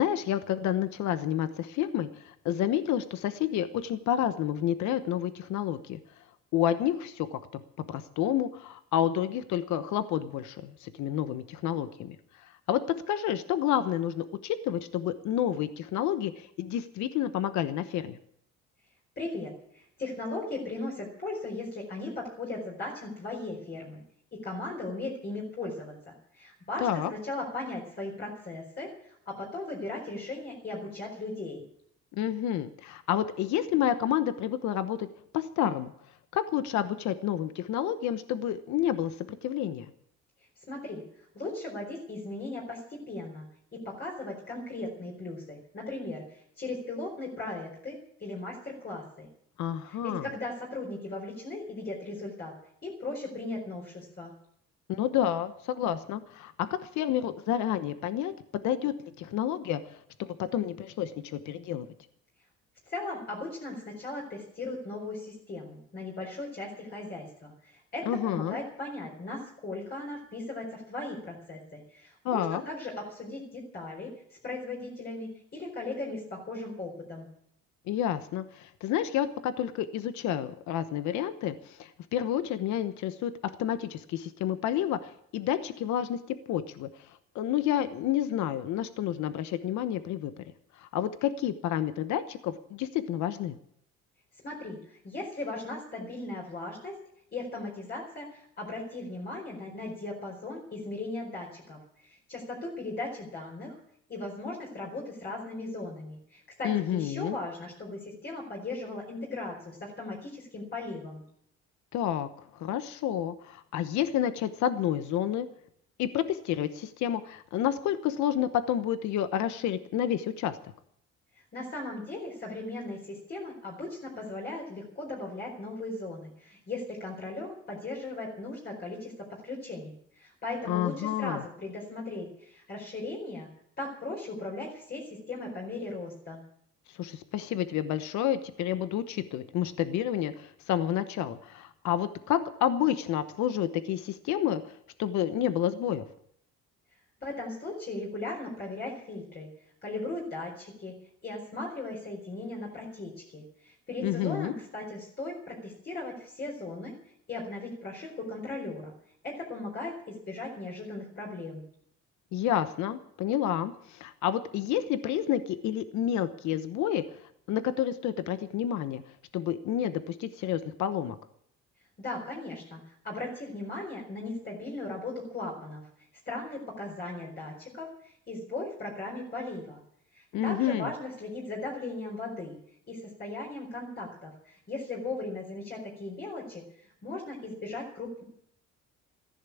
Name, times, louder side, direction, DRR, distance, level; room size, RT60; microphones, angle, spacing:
voice 1, 0.0-6.0 6.5-7.6 7.9-18.2 26.8-27.1 32.1-35.1 35.3-35.9 36.3-39.1 39.4-39.9 49.6-50.3 54.9-61.9 68.1-68.6 72.2-72.6 77.9-83.3 83.6-86.2 86.5-87.1 87.3-90.4 90.8-93.6 106.6-107.4 111.9-115.5 116.0-120.7 130.7-131.4 137.0-146.0 154.0-154.5 162.3-167.0 167.5-169.0 169.3-171.2 180.3-180.9, left 11 dB, 75° left, 12 dB, 1.0 m, -29 dB
voice 2, 19.2-24.0 24.3-31.6 40.7-43.5 43.7-49.3 49.9-52.5 52.8-54.3 62.9-77.3 94.4-97.0 97.3-103.8 104.1-111.2 121.3-133.5 133.8-136.4 147.2-149.5 149.8-150.9 151.2-156.9 157.3-158.9 159.2-161.6 172.0-175.8 176.3-179.8 180.1-182.6 182.9-188.2, left 2 dB, 35° left, -2 dB, 4.7 m, -38 dB
15.0 x 10.5 x 8.4 m, 0.68 s
cardioid pair, 125°, 29 cm